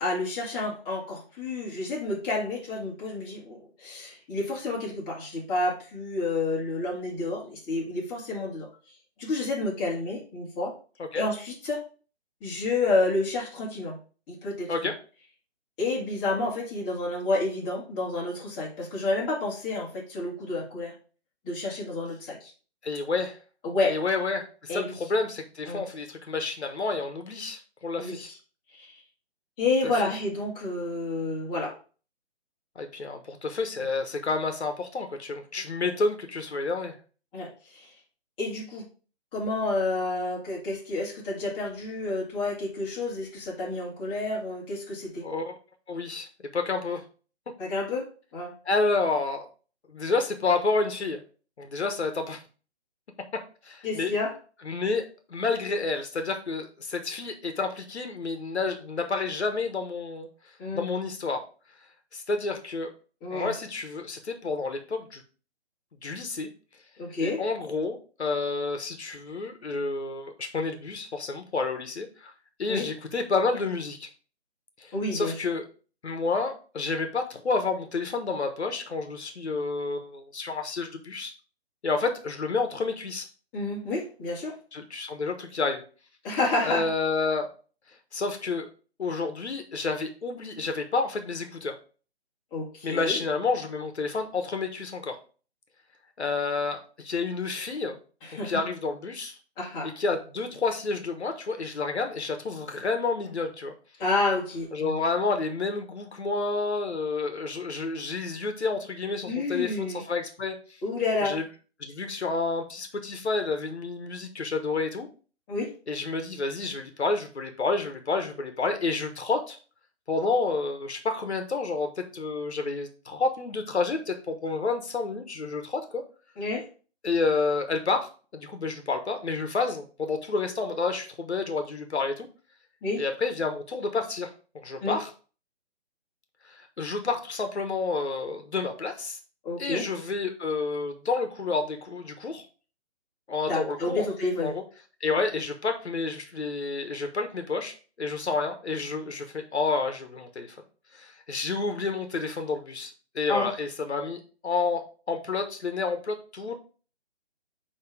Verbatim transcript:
à le chercher en encore plus j'essaie de me calmer, tu vois? De me poser, je me dis: «Bon, il est forcément quelque part, je n'ai pas pu, heu, le l'emmener dehors et c'est il est forcément dehors». Du coup, j'essaie de me calmer une fois et OK. ensuite je, heu, le cherche tranquillement. Il peut être OK. où et bizarrement, en fait, il est dans un endroit évident, dans un autre sac parce que j'aurais même pas pensé, en fait, sur le coup de la colère, de chercher dans un autre sac. Et ouais, et Ouais, ouais, ouais. C'est ça et le oui. problème, c'est que des fois, Mmh. on fait des trucs machinalement et on oublie qu'on l'a fait. Oui et Tout à voilà fait. et donc heu, voilà. Ah et puis un portefeuille, c'est c'est quand même assez important, quoi. Tu tu m'étonnes que tu sois énervé. Ouais et du coup, comment, heu, que qu'est-ce qui est-ce que tu as déjà perdu, heu, toi, quelque chose? Est-ce que ça t'a mis en colère, heu? Qu'est-ce que c'était? Oh oui, et pas qu'un peu. Pas qu'un peu? Ah. Alors, déjà, c'est par rapport à une fille. Donc déjà, ça va être un peu Qu'est-ce qu'il y mais a? mais malgré elle, c'est-à-dire que cette fille est impliquée, mais n'a n'apparaît jamais dans mon dans Mmh. mon histoire. C'est-à-dire que moi, Ouais. si tu veux, c'était pendant l'époque du du lycée et OK. en gros, heu, si tu veux, heu, je prenais le bus forcément pour aller au lycée et Oui. j'écoutais pas mal de musique. Oui, bien Sauf sûr. que moi, j'aimais pas trop avoir mon téléphone dans ma poche quand je suis, heu, sur un siège de bus et en fait, je le mets entre mes cuisses. Mmh. Oui, bien sûr. Tu tu sens déjà le truc qui arrive. Heu, sauf qu'aujourd'hui, j'avais oublié j'avais pas en fait mes écouteurs. Mais OK. machinalement, je mets mon téléphone entre mes cuisses encore. Heu, il y a une fille donc qui arrive dans le bus Ah et ah. qui a deux trois sièges de moi, tu vois? Et je la regarde et je la trouve vraiment mignonne, tu vois? Ah OK. Genre vraiment les mêmes goûts que moi, heu, je je j'ai «zioté» entre guillemets sur son téléphone sans Mmh. faire exprès. Ouh là là. J'ai j'ai vu que sur un petit Spotify, elle avait une mi musique que j'adorais et tout Oui. et je me dis: «Vas-y, je vais lui parler, je peux lui parler, je vais lui parler, je peux lui parler» et je trotte pendant, heu, je sais pas combien de temps, genre peut-être, heu, j'avais trente minutes de trajet, peut-être pendant vingt-cinq minutes, je je trotte quoi Ouais. et heu, elle part. Du coup, beh, je lui parle pas, mais je phase pendant tout le restant en mode: «Ah, je suis trop bête, j'aurais dû lui parler et tout» et Oui. après vient mon tour de partir. Donc je Mmh. pars, je pars tout simplement, heu, de ma place et OK. je vais, heu, dans le couloir des cou du cours, en Tu attendant le as oublié ton cours, en téléphone. gros et ouais et je palpe mes je les je palpe mes poches et je sens rien et je je fais: «Oh, j'ai oublié mon téléphone». J'ai oublié mon téléphone dans le bus et voilà Oh. et ça m'a mis en en plâtre, les nerfs en plâtre tout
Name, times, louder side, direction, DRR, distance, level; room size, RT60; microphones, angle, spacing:
voice 1, 0.0-8.7 9.2-10.8 11.1-11.8 12.4-14.0 14.3-14.7 15.8-20.9 21.4-22.4 23.6-24.0 24.7-24.9 25.7-25.9 28.0-28.3 28.8-28.9 29.6-31.8 35.8-36.0 37.3-37.9 38.4-38.8 39.3-45.3 47.6-48.5 53.8-54.3 60.6-60.9 63.2-63.5 67.0-67.4 72.7-72.9 74.9-75.4 83.5-84.6 86.2-86.9 92.5-93.2 98.2-98.6 99.6-99.9 104.0-105.0 109.3-110.0 110.8-111.4 115.5-115.7 126.4-126.7 132.8-133.0 134.8-135.0 139.4-139.8 143.5-144.6 153.3-153.5, left 2 dB, 15° left, -5 dB, 1.8 m, -29 dB
voice 2, 22.8-23.4 23.9-28.3 32.7-37.0 45.2-45.5 45.9-46.3 46.5-47.0 48.6-49.5 49.9-51.2 51.6-52.4 53.6-54.1 54.6-55.0 55.3-60.3 60.7-61.4 62.1-62.9 63.3-65.2 66.0-66.5 67.2-72.3 72.6-74.1 74.8-75.6 76.0-81.3 81.8-83.2 84.7-85.8 86.6-87.5 88.1-88.7 89.0-91.7 92.8-95.1 96.2-98.0 98.4-99.4 99.8-103.7 104.7-110.5 111.2-111.5 111.8-115.1 115.9-119.6 120.1-126.0 127.0-128.0 128.3-132.3 133.0-134.3 134.5-135.1 136.5-139.2 139.6-142.5 143.3-144.1 144.4-144.6 145.0-150.6 150.9-154.8 155.1-156.5, left 4 dB, 70° left, 6 dB, 1.3 m, -29 dB
9.4 x 3.3 x 3.4 m, 0.38 s
figure-of-eight pair, 150°, 34 cm